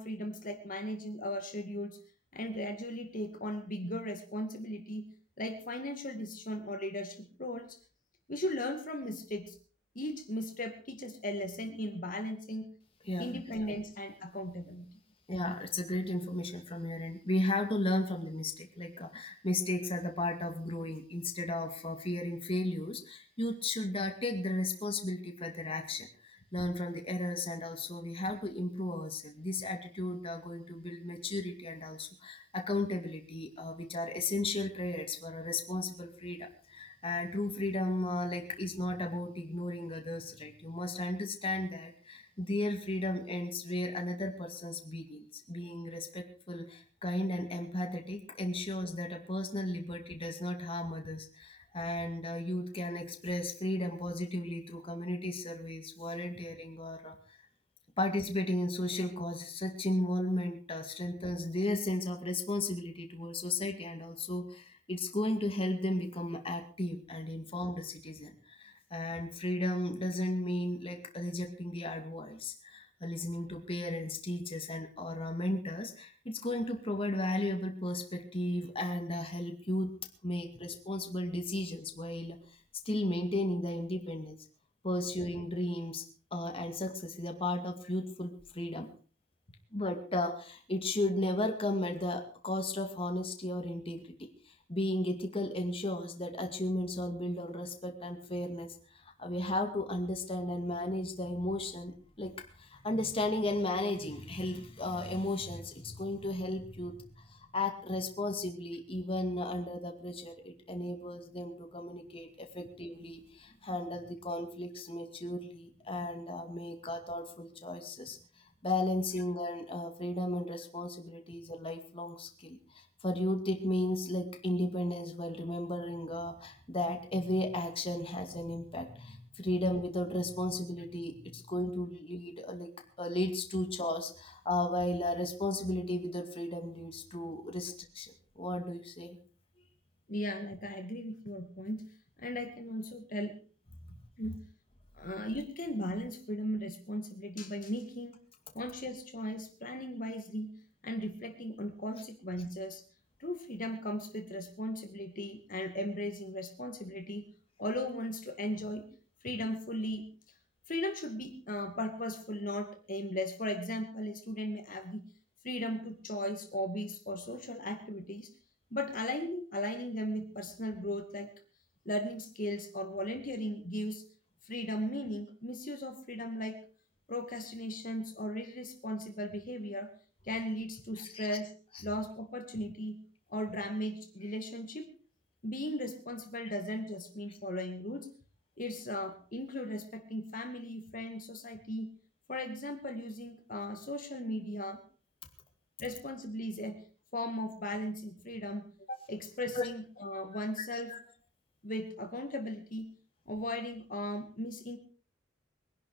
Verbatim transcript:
freedoms like managing our schedules and gradually take on bigger responsibility like financial decision or leadership roles, we should learn from mistakes. Each misstep teaches a lesson in balancing Yeah. independence and accountability. Yeah, it's a great information from your end. We have to learn from the mistake. Like uh, mistakes are the part of growing. Instead of uh, fearing failures, you should uh, take the responsibility for their action. Learn from the errors, and also we have to improve ourselves. This attitude are going to build maturity and also accountability, uh, which are essential traits for a responsible freedom. And true freedom uh, like is not about ignoring others, right? You must understand that their freedom ends where another person's begins. Being respectful, kind, and empathetic ensures that a personal liberty does not harm others. And uh, youth can express freedom positively through community service, volunteering, or uh, participating in social causes. Such involvement uh, strengthens their sense of responsibility towards society, and also it's going to help them become active and informed citizen. And freedom doesn't mean like rejecting the advice, uh, listening to parents, teachers, and or uh, mentors. It's going to provide valuable perspective and uh, help youth make responsible decisions while still maintaining the independence. Pursuing dreams uh, and success is a part of youthful freedom, but uh, it should never come at the cost of honesty or integrity. Being ethical ensures that achievements are built on respect and fairness. Uh, we have to understand and manage the emotion, like understanding and managing help uh, emotions. It's going to help youth act responsibly even under the pressure. It enables them to communicate effectively, handle the conflicts maturely, and uh, make uh, thoughtful choices. Balancing and uh, freedom and responsibility is a lifelong skill. For youth, it means like independence while remembering uh, that every action has an impact. Freedom without responsibility, it's going to lead uh, like uh, leads to chores, uh, while uh, responsibility without freedom leads to restriction. What do you say? Yeah, like I agree with your point, and I can also tell uh, youth can balance freedom and responsibility by making conscious choice, planning wisely, and reflecting on consequences. True freedom comes with responsibility, and embracing responsibility allow ones to enjoy freedom fully. Freedom should be uh, purposeful, not aimless. For example, a student may have the freedom to choose hobbies or social activities, but aligning aligning them with personal growth like learning skills or volunteering gives freedom meaning. Misuse of freedom like procrastinations or irresponsible behavior can lead to stress, lost opportunity, or damaged relationship. Being responsible doesn't just mean following rules. It's uh, include respecting family, friends, society. For example, using uh, social media responsibly is a form of balancing freedom, expressing uh, oneself with accountability, avoiding um, misin-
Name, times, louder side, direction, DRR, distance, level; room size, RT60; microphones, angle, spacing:
voice 1, 0.0-2.0 2.3-5.0 5.4-7.8 8.3-9.6 10.0-12.7 13.2-14.9 140.1-141.8 142.2-143.4 144.2-144.4 145.0-148.2 148.5-150.5 150.8-152.8 153.2-157.3 157.6-158.9 159.2-160.0 160.7-165.0 165.4-168.3 168.7-171.3 171.9-174.0 174.4-176.6 177.1-179.9 180.2-181.5 181.8-183.0 183.3-184.9 185.4-188.1 188.6-191.9 192.3-194.8 195.8-196.8 197.1-200.9 201.6-202.9 203.3-204.8, left 1 dB, 45° left, 5 dB, 2.2 m, -37 dB
voice 2, 13.0-13.4 13.7-13.8 15.3-57.4 58.0-79.9 80.2-82.6 82.9-84.4 84.8-86.1 86.3-88.9 89.7-118.2 118.6-132.7 133.0-139.2 143.9-144.0 181.0-181.3 199.5-199.7 200.9-201.0, left 1 dB, 30° left, 4 dB, 2.3 m, -35 dB
22.5 x 11.0 x 5.0 m, 0.39 s
head